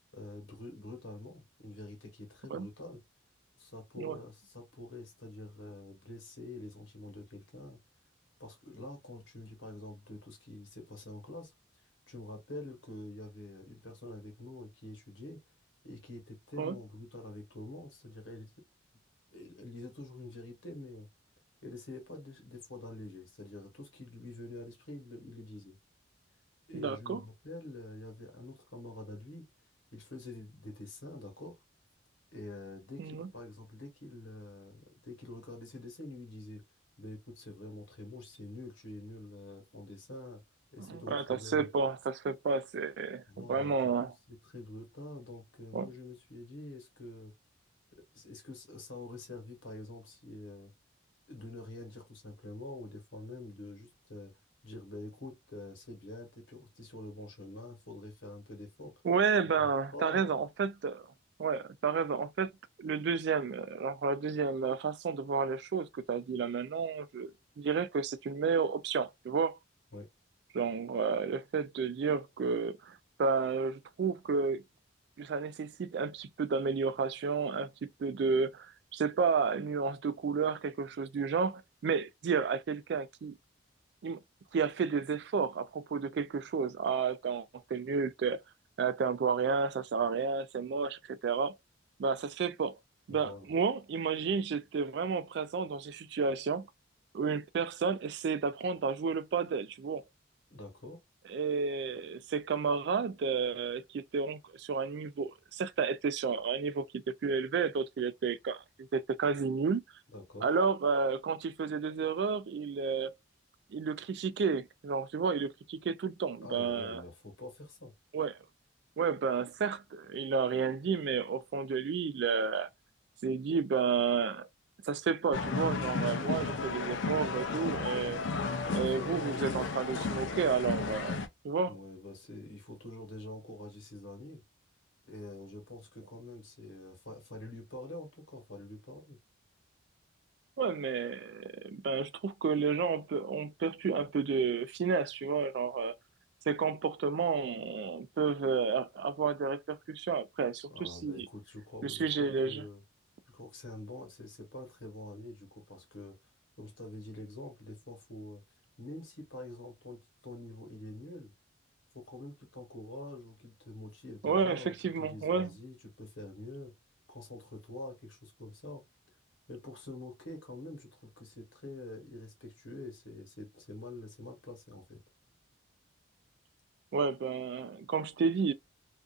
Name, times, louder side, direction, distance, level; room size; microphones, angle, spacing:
voice 1, 0.1-3.0 3.6-7.8 8.4-11.5 12.1-15.4 15.8-18.5 19.3-21.1 21.6-25.8 26.7-29.5 29.9-31.6 32.3-36.6 37.0-40.4 40.7-41.7 43.3-43.8 44.0-47.3 48.1-50.7 51.3-54.3 54.6-58.9 59.6-60.3 69.9-70.1 93.1-93.5 100.5-101.0 110.1-110.5 116.4-117.9 126.3-126.7 128.7-129.7 131.7-134.4 135.1-139.2 150.7-152.8 153.3-156.2 156.6-158.4 158.8-161.3 161.9-166.7 167.1-168.8 169.5-175.0, left 2 dB, 90° left, 1.2 m, -46 dB
voice 2, 26.7-27.2 33.0-33.3 40.9-44.1 45.7-45.9 59.0-61.1 61.4-62.5 62.8-67.3 67.6-69.6 70.5-74.6 75.2-78.7 78.9-83.4 84.0-84.2 84.5-88.4 88.8-91.6 92.0-92.8 93.1-96.6 97.1-100.0 101.3-108.6 108.9-109.8 110.4-113.1 113.7-117.0 118.1-118.4 119.0-122.7 123.2-124.5 124.9-128.2 128.7-131.2 131.4-131.8 140.6-146.0 146.5-151.3 151.8-152.6 164.2-165.5 176.9-178.5, right 5 dB, 60° right, 0.3 m, -31 dB
sound 1, 125.3-131.3, left 4 dB, 70° left, 0.4 m, -34 dB
2.5 x 2.4 x 2.3 m
head